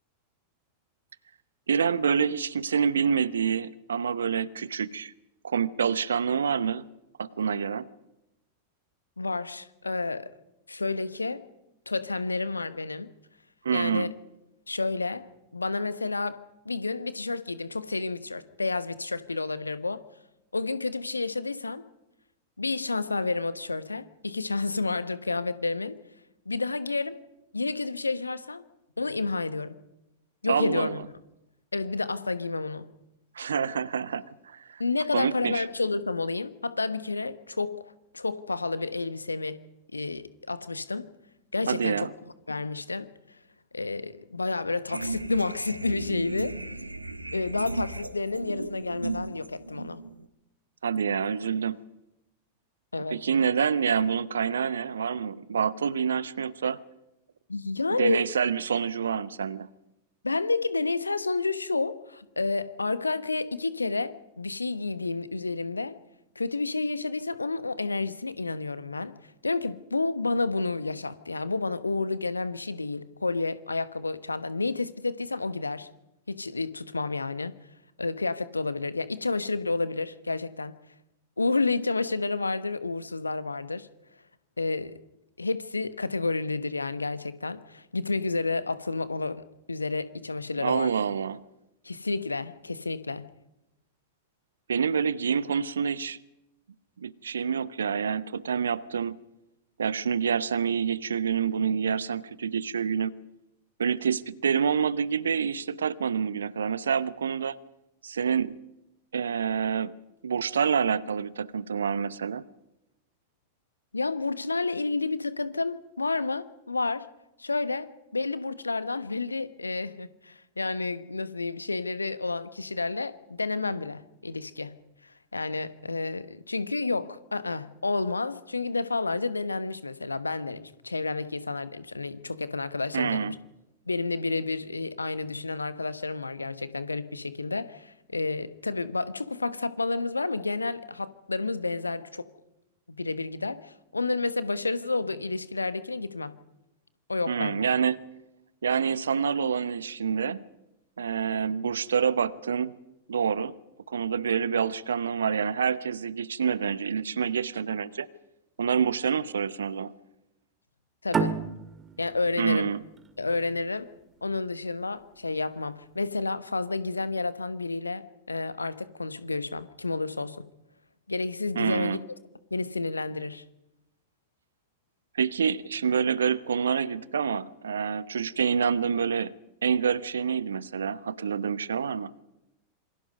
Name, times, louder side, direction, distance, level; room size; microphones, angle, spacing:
voice 1, 1.7-5.1 5.4-6.8 7.2-7.9 13.6-14.1 30.4-31.0 33.4-34.8 35.1-35.6 41.7-42.1 50.8-51.8 53.1-56.8 58.0-59.7 90.6-91.4 94.7-96.2 97.0-99.2 99.8-103.1 103.8-107.6 108.0-108.5 109.1-109.9 110.2-112.4 132.9-133.3 147.3-148.0 148.6-150.4 151.0-152.7 153.1-153.5 153.9-158.1 158.6-159.9 162.4-162.8 171.6-172.0 175.1-179.3 179.6-182.1, right 7 dB, 70° right, 0.9 m, -27 dB
voice 2, 9.2-10.3 10.7-11.4 11.9-13.1 13.7-14.1 14.7-15.3 15.5-20.0 20.5-21.8 22.6-26.0 26.5-27.2 27.5-28.6 29.0-29.7 30.4-31.0 31.7-32.8 34.8-39.6 39.9-41.1 41.5-42.1 42.5-43.1 43.7-46.6 47.3-50.0 52.9-53.2 57.5-58.2 60.2-66.0 66.3-69.2 69.4-75.9 76.3-77.5 78.0-80.7 81.4-83.9 84.6-85.0 85.4-90.9 91.8-93.3 113.9-117.1 117.4-124.8 125.3-133.3 133.9-142.3 142.9-146.4 147.1-147.7 161.0-161.4 162.0-162.7 163.2-163.9 164.2-170.5 171.1-172.0 172.5-173.4, left 3 dB, 80° left, 1.1 m, -30 dB
sound 1, 44.9-50.3, right 2 dB, 85° right, 1.1 m, -35 dB
sound 2, 161.1-164.3, right 5 dB, 20° right, 2.1 m, -32 dB
27.0 x 24.0 x 5.4 m
figure-of-eight pair, 90°, 0 cm